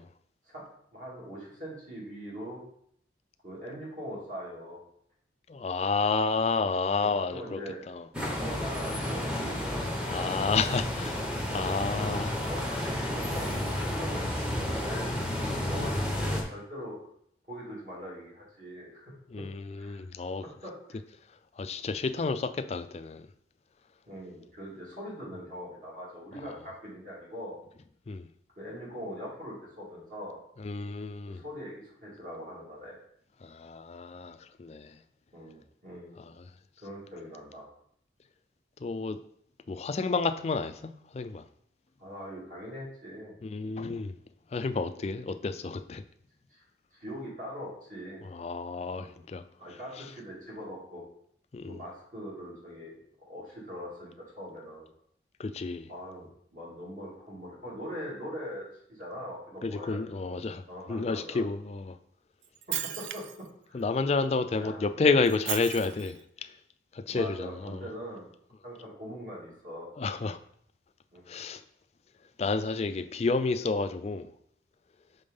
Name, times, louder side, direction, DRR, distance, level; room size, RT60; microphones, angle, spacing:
voice 1, 0.4-2.6 3.4-4.8 7.0-7.8 8.4-9.9 11.4-15.0 15.6-17.0 17.5-19.1 19.8-20.0 20.4-20.7 24.1-27.6 28.6-30.4 31.3-33.0 35.3-36.3 36.8-37.7 42.0-43.3 46.5-46.6 47.0-48.3 49.0-49.1 49.6-51.0 51.7-52.9 53.3-54.9 55.9-56.3 56.5-60.0 60.7-61.5 62.7-63.2 63.6-63.8 64.6-64.9 67.1-68.3 68.6-69.9 71.1-71.2, equal, 45° right, -5 dB, 2.7 m, -42 dB
voice 2, 5.5-7.6 7.9-8.1 10.1-11.2 11.5-12.3 19.3-20.4 21.6-23.3 28.1-28.3 30.6-31.4 33.4-34.9 36.2-36.3 38.8-39.2 39.7-41.4 43.4-44.1 44.5-46.0 48.2-49.4 51.5-51.8 55.4-55.9 59.6-60.6 60.9-62.0 63.7-66.5 66.9-67.9 70.0-70.4 71.3-71.6 72.4-74.3, left 4 dB, 35° left, 11 dB, 0.3 m, -30 dB
sound 1, 8.1-16.4, left 1 dB, 5° right, 0.9 m, -31 dB
sound 2, 10.9-15.5, equal, 30° right, 1.9 m, -48 dB
Shatter, 62.4-63.5 65.3-66.2, right 12 dB, 85° right, 0.4 m, -35 dB
5.3 x 3.8 x 5.4 m, 0.68 s
head